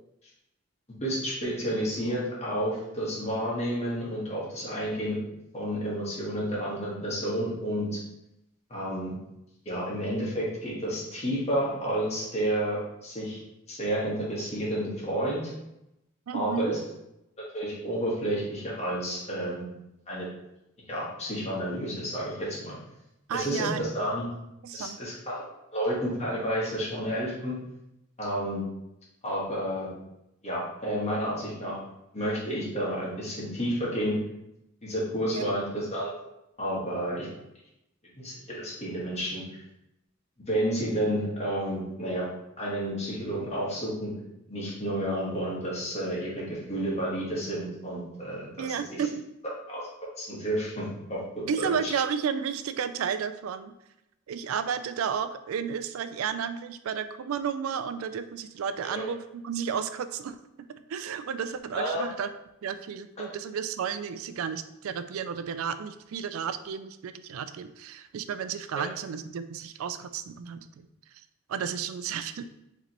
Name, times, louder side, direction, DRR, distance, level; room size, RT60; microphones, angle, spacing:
voice 1, 1.0-5.2 5.5-7.9 8.7-9.1 9.6-13.4 13.7-15.4 16.3-16.8 17.5-19.6 20.1-20.3 20.9-22.8 23.3-24.2 24.7-25.4 25.7-27.5 28.2-28.6 29.2-29.9 30.4-31.8 32.1-34.2 34.8-35.6 35.9-36.1 36.6-37.3 38.2-39.4 40.5-42.3 42.6-44.1 44.5-48.7 49.7-49.8 50.2-50.8 51.1-51.9 58.8-59.0 61.7-62.0 68.7-68.8, equal, 30° left, -6 dB, 1.5 m, -30 dB
voice 2, 16.3-16.7 23.3-23.9 24.6-25.0 35.3-35.5 48.6-49.2 51.5-53.7 54.3-60.4 60.9-62.3 62.6-70.9 71.5-72.4, right 7 dB, 80° right, 11 dB, 0.3 m, -32 dB
4.8 x 3.3 x 2.9 m, 0.86 s
head